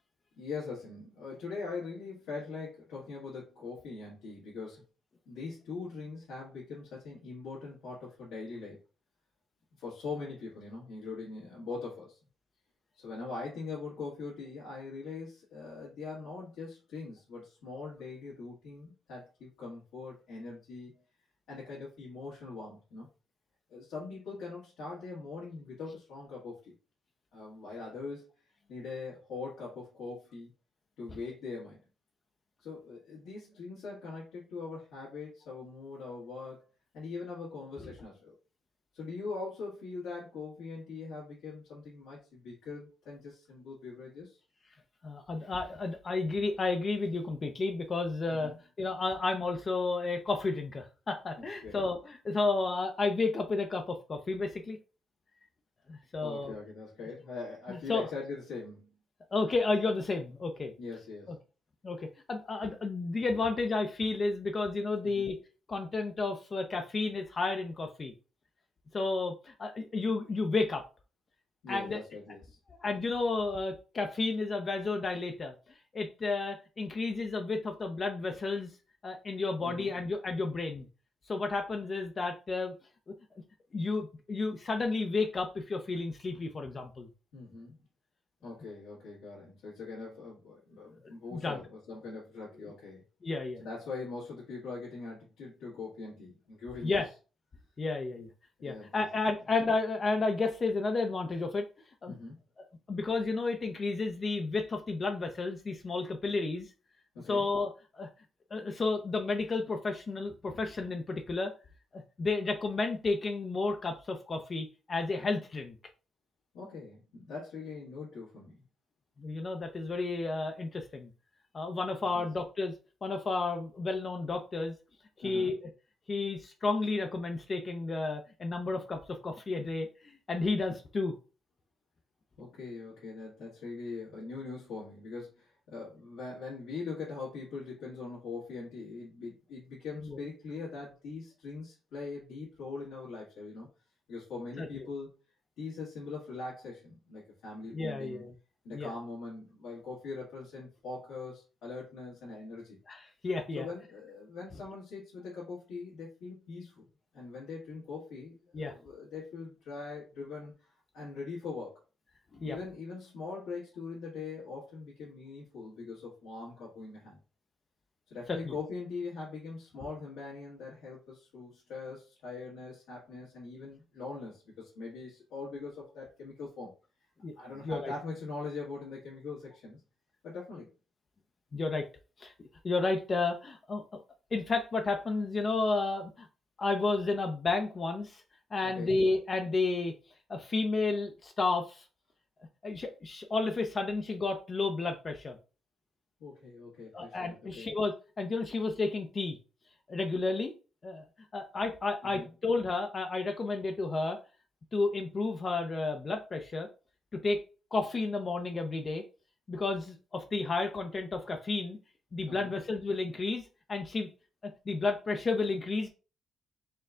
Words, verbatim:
Yes, Asim. Uh, today I really felt like talking about the coffee and tea because these two drinks have become such an important part of our daily life for so many people, you know, including uh, both of us. So whenever I think about coffee or tea, I realize uh, they are not just drinks, but small daily routine that give comfort, energy, and a kind of emotional warmth. You know, Uh, some people cannot start their morning without a strong cup of tea, um, while others need a hot cup of coffee to wake their mind. So uh, these drinks are connected to our habits, our mood, our work, and even our conversation as well. So do you also feel that coffee and tea have become something much bigger than just simple beverages? Uh, I, I, I agree. I agree with you completely because uh, Mhm. you know I, I'm also a coffee drinker. Okay. so so uh, I wake up with a cup of coffee basically. Okay, So okay, that's great. I, I feel so exactly the same. okay, uh, you're the same. Okay, Yes, yes. okay, okay. Uh, uh, uh, the advantage I feel is because you know Hmm. the content of uh, caffeine is higher in coffee, so uh, you you wake up Yes, and that's right, yes. and you know uh, caffeine is a vasodilator. It uh, increases the width of the blood vessels uh, in your body Mm-hmm. and your and your brain. So what happens is that uh, you you suddenly wake up if you're feeling sleepy, for example. Mm-hmm. Okay, okay, got it. So it's a kind of a, a booster Drug. or some kind of drug. Okay. Yeah, yeah, So that's why most of the people are getting addicted to coffee and tea, including yeah, us. yeah, yeah, yeah, yeah. Yeah, A- this is and okay. and I and I guess there's another advantage of it, um, Mm-hmm. because you know it increases the width of the blood vessels, the small capillaries. Okay. So uh, uh, so the medical professional profession in particular, uh, they recommend taking more cups of coffee as a health drink. Okay. That's really new too for me. You know that is very uh, interesting. Uh, one of our Yes. doctors, one of our well-known doctors, Uh-huh. he he strongly recommends taking uh, a number of cups of coffee a day, and he does too. Okay, okay, that that's really uh, new news for me because uh, when, when we look at how people depends on coffee and tea, it, be, it becomes very clear that these drinks play a deep role in our lifestyle. You know, because for many Certainly. people, tea is a symbol of relaxation, like a family Yeah, bonding yeah, and a yeah, calm moment, while coffee represents focus, alertness, and energy. yeah, So yeah, when uh, when someone sits with a cup of tea, they feel peaceful, and when they drink coffee, yeah, uh, they feel dry, driven, and ready for work. yeah, Even even small breaks during the day often become meaningful because of warm cup in hand. So definitely certainly. coffee and tea have become small companion that help us through stress, tiredness, happiness, and even loneliness because maybe it's all because of that chemical form. Y- I don't You're have right. that much knowledge about in the chemical sections, but definitely. You're right. You're right. Uh, uh, uh, in fact, what happens, you know, uh, I was in a bank once, and Okay. the and the uh, female staff, uh, sh sh all of a sudden, she got low blood pressure, Okay, okay, uh, pressure. and she Okay. was, and you know, she was taking tea regularly. Uh, uh, I, I I Mm-hmm. told her, I, I recommended to her to improve her uh, blood pressure to take coffee in the morning every day because of the higher content of caffeine. The blood Uh-huh. vessels will increase, and she uh, the blood pressure will increase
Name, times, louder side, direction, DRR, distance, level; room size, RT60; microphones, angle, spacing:
voice 1, 0.4-4.8 5.2-8.8 9.8-12.2 12.9-20.9 21.5-23.1 23.7-26.7 27.3-28.3 28.7-30.5 31.0-31.8 32.6-36.6 36.9-38.3 38.9-44.4 48.3-48.6 51.6-51.9 56.2-59.0 60.8-61.3 65.0-65.3 71.6-72.6 79.6-80.0 87.3-87.8 88.4-93.0 93.6-97.0 98.6-99.0 102.1-102.4 107.1-107.4 116.5-118.5 122.1-122.3 125.2-125.5 132.4-143.7 144.1-145.1 145.6-148.3 148.6-152.8 153.5-156.8 157.1-160.7 160.9-161.8 162.4-167.2 168.1-176.7 177.4-179.8 180.2-180.7 188.6-188.9 196.2-197.7 202.0-202.3 212.3-212.5, left 4 dB, 85° left, -6 dB, 1.7 m, -42 dB
voice 2, 45.0-48.5 48.8-54.8 55.9-56.5 57.7-58.1 59.3-60.7 61.8-62.0 62.3-65.4 65.7-68.1 68.9-70.8 71.7-72.0 72.8-75.5 75.9-78.7 79.0-80.9 81.3-82.7 83.7-87.1 91.3-91.6 93.2-93.6 96.8-97.1 97.8-98.3 98.6-101.6 102.0-102.1 102.9-106.7 107.3-108.1 108.5-111.5 111.9-115.7 119.2-121.1 121.5-122.7 123.0-124.7 125.2-125.6 126.1-131.1 140.1-140.2 144.6-144.8 147.7-148.3 148.7-148.9 152.9-153.7 158.5-158.7 162.4-162.6 168.3-168.5 177.2-177.3 177.6-177.9 181.5-181.9 182.2-182.3 182.6-184.0 184.3-186.3 186.6-188.2 188.5-189.9 190.3-191.8 192.6-195.4 196.9-199.4 199.9-200.5 200.8-201.0 201.3-204.2 204.7-206.7 207.2-207.4 207.7-209.0 209.5-211.8 212.1-214.1 214.7-215.9, left 3 dB, 40° left, 5 dB, 0.5 m, -32 dB
4.4 x 2.3 x 3.7 m, 0.35 s
cardioid pair, 90°, 0 cm